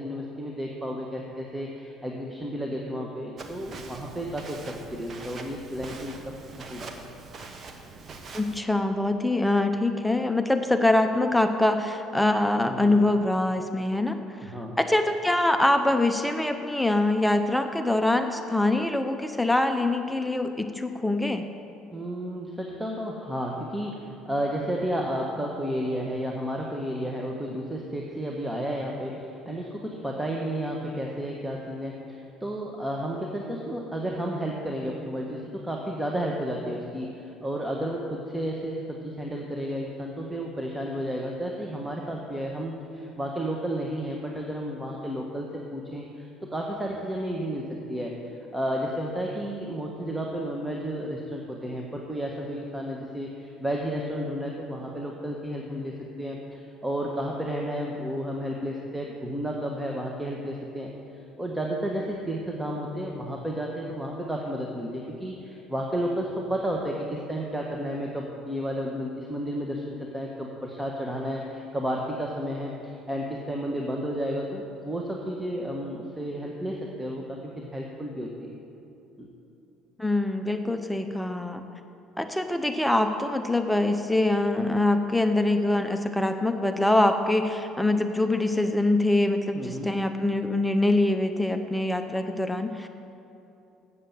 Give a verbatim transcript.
University में देख पाओगे कैसे-कैसे एग्ज़ीबिशन भी लगे थे वहाँ पे, तो वहाँ पे काफ़ी अच्छा एक्सपीरियंस था और ये फ्रीलांसिंग सब पसंद आता है। अच्छा, बहुत ही अ, ठीक है मतलब सकारात्मक आपका अ, अनुभव रहा इसमें, है ना? हाँ। अच्छा तो क्या आप भविष्य में अपनी अ, यात्राओं के दौरान स्थानीय लोगों की सलाह लेने के लिए इच्छुक होंगे? उम, सच बताऊँ तो हाँ, क्योंकि अ, जैसे अभी आ आपका कोई एरिया है या हमारा कोई एरिया है और कोई दूसरे स्टेट से अभी आया है यहाँ पे एंड उसको कुछ पता ही नहीं है यहाँ पे कैसे है, क्या सीन है। तो अ, हम क्या करते हैं उसको अगर हम हेल्प करेंगे अपनी मर्ज़ी से तो काफ़ी ज़्यादा हेल्प हो जाती है उसकी और अगर वो खुद से ऐसे सब चीज़ हैंडल करेगा इंसान तो फिर वो परेशान भी हो जाएगा। तो ऐसे ही हमारे साथ भी है, हम वहाँ के लोकल नहीं हैं बट अगर हम वहाँ के लोकल से पूछें तो काफ़ी सारी चीज़ें हमें ईज़ी मिल सकती है। अ, जैसे होता है कि मोस्टली जगह पे नॉन-वेज रेस्टोरेंट होते हैं, पर कोई ऐसा कोई इंसान है जिसे वेज ही रेस्टोरेंट ढूँढना है, तो वहाँ पे लोकल की हेल्प हम ले सकते हैं। और कहाँ पे रहना है, वो हम हेल्प ले सकते हैं, घूमना कब है, वहाँ की हेल्प ले सकते हैं। और ज़्यादातर जैसे तीर्थ धाम होते हैं, वहाँ पे जाते हैं, तो वहाँ पे काफ़ी मदद मिलती है क्योंकि वहाँ के लोकल्स को पता होता है कि किस टाइम क्या करना है, हमें कब ये वाला मन इस मंदिर में दर्शन करना है, कब प्रसाद चढ़ाना है, कब आरती का समय है एंड किस टाइम मंदिर बंद हो जाएगा। तो वो सब चीज़ें हम उससे हेल्प ले सकते हैं और वो काफ़ी फिर हेल्पफुल भी होती है। हुँ। हुँ, बिल्कुल सही कहा। अच्छा तो देखिए आप तो मतलब अ, इससे अ, आपके अंदर एक अ, सकारात्मक बदलाव आपके अ, मतलब जो भी डिसीज़न थे मतलब हुँ, जिस हुँ। टाइम आपने निर्णय लिए हुए थे अपने यात्रा के दौरान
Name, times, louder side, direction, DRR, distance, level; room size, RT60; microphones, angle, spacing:
voice 1, 0.0-4.6 4.9-6.1 6.7-7.0 12.7-13.0 14.4-14.7 21.9-60.9 61.4-78.6 79.2-79.3 89.5-89.9, equal, 10° right, -1 dB, 1.3 m, -32 dB
Walk footsteps, 3.4-8.6, right 3 dB, 45° right, 1.1 m, -43 dB
voice 2, 8.3-14.2 14.8-21.4 80.0-81.6 82.2-92.9, left 2 dB, 5° left, 6 dB, 0.7 m, -24 dB
8.3 x 7.4 x 7.4 m, 2.9 s
hypercardioid pair, 60°, 0 cm